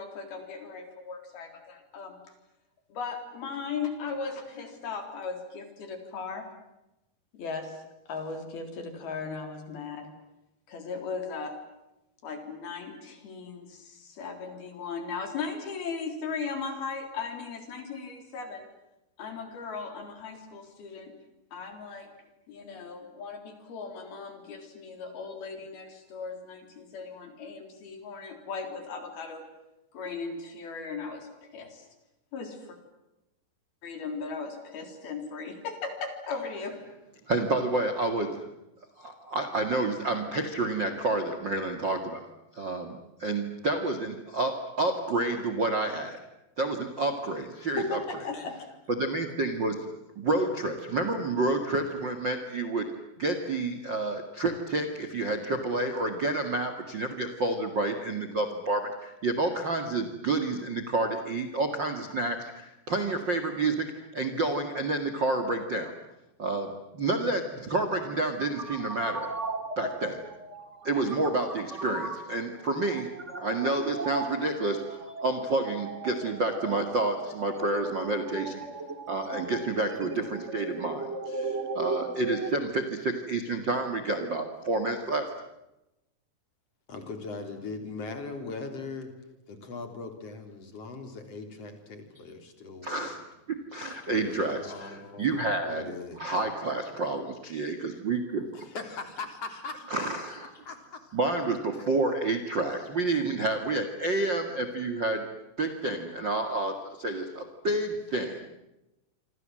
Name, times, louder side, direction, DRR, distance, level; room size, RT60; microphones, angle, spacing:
voice 1, 0.0-2.2 2.9-6.5 7.3-10.1 10.7-11.6 12.2-18.6 19.2-21.1 21.5-22.1 22.5-29.4 29.9-31.9 32.3-32.8 33.8-36.8 47.8-48.7, left 4 dB, 60° left, 6 dB, 5.6 m, -37 dB
voice 2, 37.3-38.4 39.0-42.2 42.5-46.2 46.6-48.0 48.9-49.8 50.2-52.9 53.2-65.9 66.4-69.3 69.8-70.2 70.8-73.1 73.4-78.7 79.1-85.3 92.8-93.2 93.5-98.7 99.9-100.5 101.1-105.3 105.6-108.5, right 2 dB, 40° right, 7 dB, 1.8 m, -29 dB
sound 1, 68.0-82.5, right 3 dB, 25° right, 1.8 m, -37 dB
voice 3, 86.9-89.1 89.5-93.1 94.1-95.3 95.6-96.2 98.5-99.9 100.7-101.2 101.5-101.6, left 4 dB, 35° left, 6 dB, 4.2 m, -40 dB
27.5 x 25.5 x 7.8 m, 0.93 s
omnidirectional pair, 4.9 m